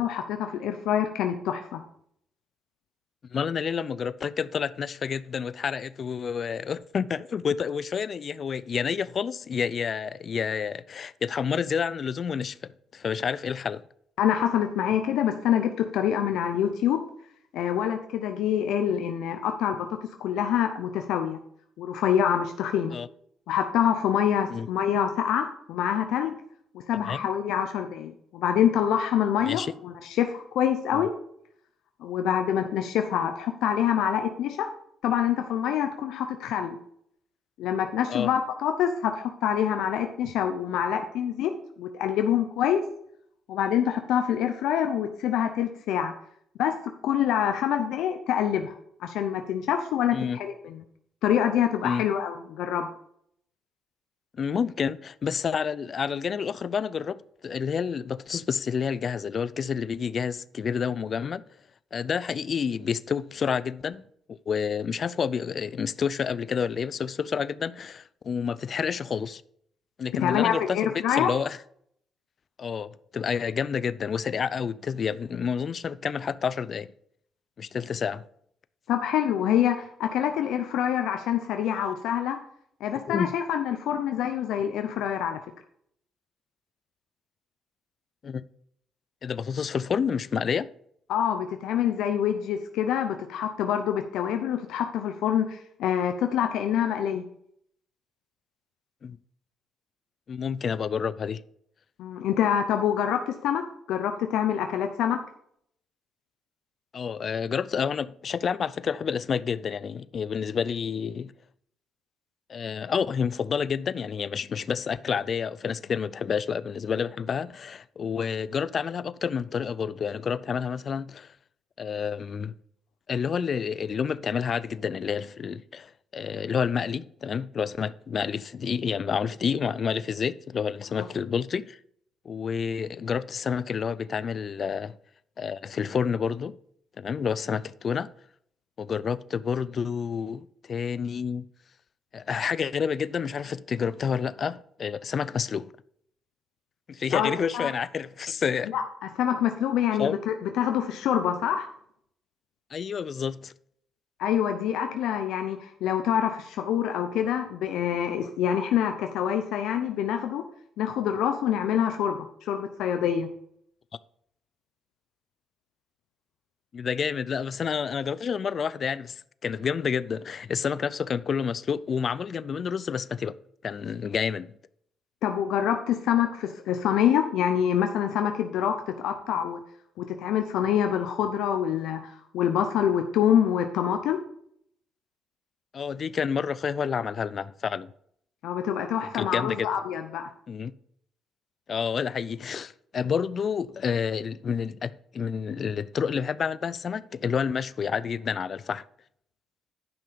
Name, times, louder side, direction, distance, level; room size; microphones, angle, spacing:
voice 1, 0.0-1.8 14.2-17.1 17.5-21.4 21.8-23.0 23.5-26.3 26.7-31.1 32.0-34.7 35.0-36.8 37.6-41.5 41.8-42.8 43.5-46.1 46.6-46.7 47.0-48.7 49.0-50.8 51.2-52.9 70.2-71.3 78.9-82.4 82.8-85.4 91.1-97.2 102.0-105.2 131.0-131.1 147.1-147.7 148.7-148.8 149.1-151.7 154.2-160.4 160.8-163.3 175.2-179.6 180.0-184.2 188.4-190.2, left 9 dB, 85° left, 0.7 m, -26 dB
voice 2, 3.3-13.8 22.9-23.1 24.5-24.7 27.1-27.2 29.5-29.7 30.9-31.1 38.1-38.3 50.1-50.4 51.8-52.1 54.4-57.2 57.4-61.4 61.9-64.0 64.5-69.4 70.0-71.6 72.6-76.9 77.6-78.2 83.1-83.3 88.2-88.4 89.2-90.7 99.0-99.2 100.3-101.4 106.9-111.3 112.5-121.3 121.8-122.5 123.1-131.8 132.2-135.0 135.4-136.5 137.0-138.1 138.8-141.5 142.1-145.7 146.9-148.7 150.0-150.1 152.7-153.5 166.7-173.4 173.6-174.6 185.7-187.9 189.1-189.7 190.5-190.7 191.7-198.8, left 6 dB, 50° left, 0.4 m, -29 dB
10.5 x 5.8 x 5.1 m
cardioid pair, 90°, 0 cm